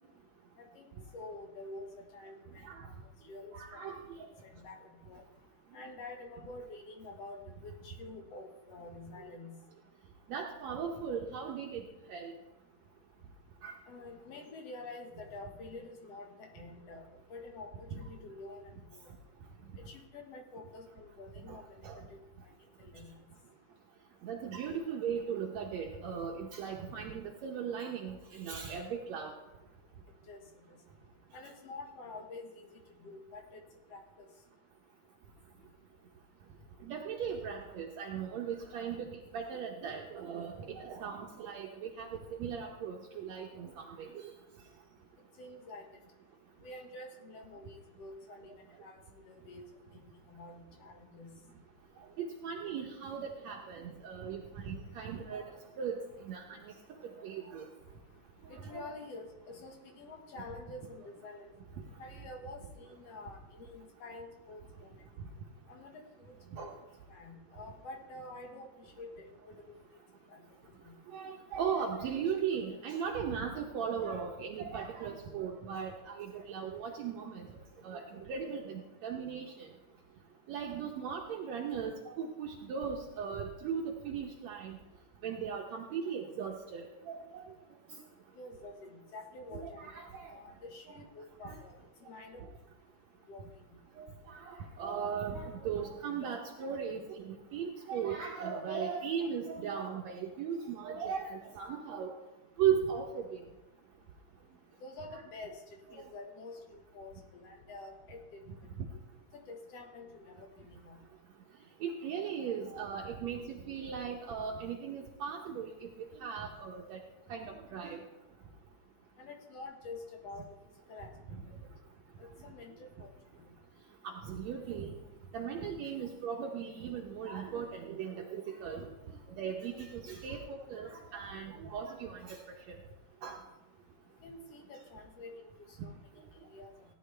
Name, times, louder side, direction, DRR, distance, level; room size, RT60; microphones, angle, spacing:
voice 1, 0.6-1.9 2.1-2.4 2.8-2.9 3.3-3.8 4.5-4.8 5.1-5.2 5.7-9.5 13.9-17.0 17.3-19.1 19.9-22.2 22.8-23.1 30.3-30.4 30.7-30.8 31.3-33.6 33.9-34.0 45.4-45.8 46.6-49.0 49.3-49.7 49.9-50.0 50.3-51.3 58.5-61.5 62.0-64.6 65.7-66.7 67.1-68.7 69.0-69.5 70.3-70.4 70.8-70.9 88.4-89.8 90.3-91.8 92.0-92.4 93.3-93.4 104.8-108.6 109.3-111.0 119.2-120.4 120.9-121.1 121.5-121.7 122.2-123.1 123.4-123.5 134.2-135.9 136.5-136.7, left 2 dB, 60° left, 2 dB, 2.5 m, -48 dB
voice 2, 3.5-4.0 10.3-11.8 12.1-12.3 13.6-13.7 17.9-18.0 21.5-21.6 21.8-22.0 24.2-29.3 36.8-42.1 42.4-44.3 52.2-55.4 55.8-56.0 56.3-56.4 57.2-57.7 58.7-58.9 66.5-66.7 71.1-77.5 77.8-79.7 80.5-84.8 85.2-87.2 89.6-90.3 91.4-91.6 94.0-102.2 102.6-103.3 111.8-115.7 116.2-117.0 117.3-118.0 124.2-124.9 125.3-128.9 129.4-132.4 132.7-132.8 133.2-133.4, right 7 dB, 70° right, 1 dB, 2.0 m, -37 dB
16.5 x 10.5 x 3.3 m, 1.0 s
omnidirectional pair, 3.4 m